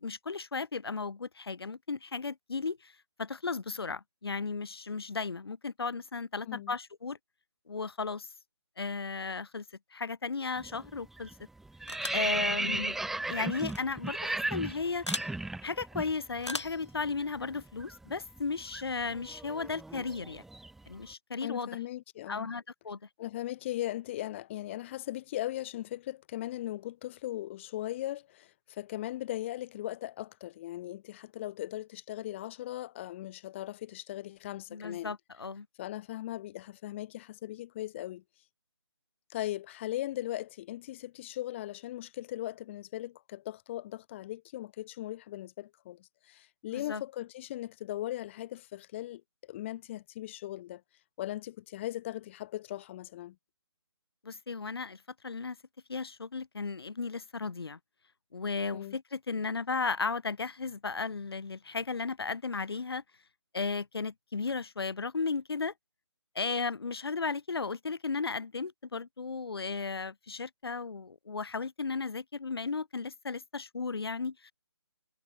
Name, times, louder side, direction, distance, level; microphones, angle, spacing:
voice 1, 0.0-2.9 3.2-7.2 7.7-8.3 8.8-9.6 9.9-11.3 12.1-13.0 13.3-15.1 15.6-20.4 20.9-21.8 22.3-23.0 34.7-35.7 46.7-47.0 54.2-55.6 55.9-57.8 58.3-63.0 63.5-65.7 66.3-74.5, left 4 dB, 60° left, 6.5 m, -35 dB
sound 1, 10.6-10.9 11.2-16.1 16.4-16.6 16.9-20.9, right 2 dB, ahead, 3.4 m, -36 dB
sound 2, 11.9-12.3 13.6-13.8 15.1-15.3 16.4-16.8, left 2 dB, 85° left, 7.7 m, -37 dB
voice 2, 12.6-12.9 21.4-22.5 23.2-35.1 35.8-38.2 39.3-49.2 49.5-50.8 51.2-53.3 58.7-59.0, left 14 dB, 25° left, 5.9 m, -38 dB
figure-of-eight pair, 150°, 14 cm